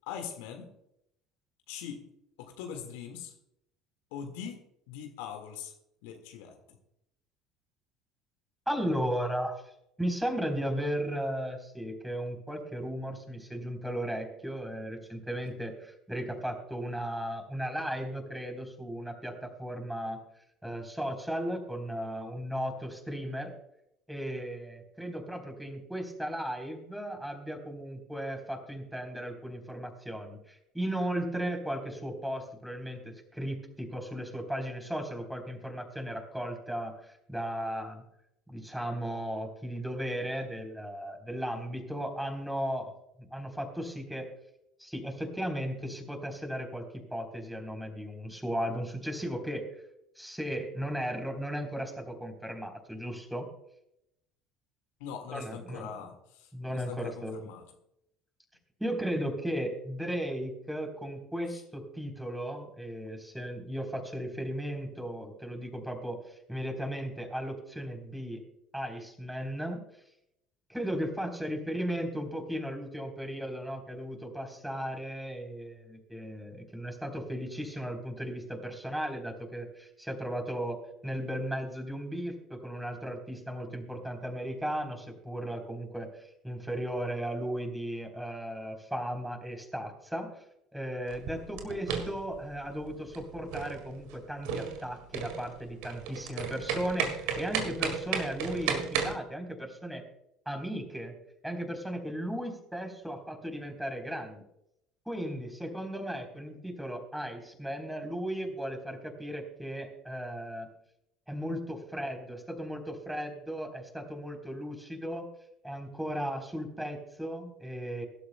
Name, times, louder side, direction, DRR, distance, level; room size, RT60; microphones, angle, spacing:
voice 1, 0.1-0.7 1.7-2.0 2.4-3.3 4.1-4.6 4.9-5.7 6.0-6.8 55.0-57.6, left 8 dB, 70° left, 4 dB, 1.8 m, -42 dB
voice 2, 8.7-9.6 10.0-20.2 20.6-23.5 24.1-36.9 37.3-38.0 38.5-42.9 43.2-44.3 44.8-49.7 50.2-53.5 55.3-55.9 56.5-57.5 58.8-68.4 68.7-69.8 70.7-80.8 81.0-90.3 90.7-97.1 97.3-100.0 100.5-101.2 101.4-104.4 105.1-110.7 111.3-115.3 115.6-118.1, equal, 5° right, 4 dB, 3.7 m, -36 dB
Moteur bateau, 91.1-99.1, right 7 dB, 65° right, 1.9 m, -34 dB
22.5 x 12.0 x 2.2 m, 0.80 s
figure-of-eight pair, 60°, 0 cm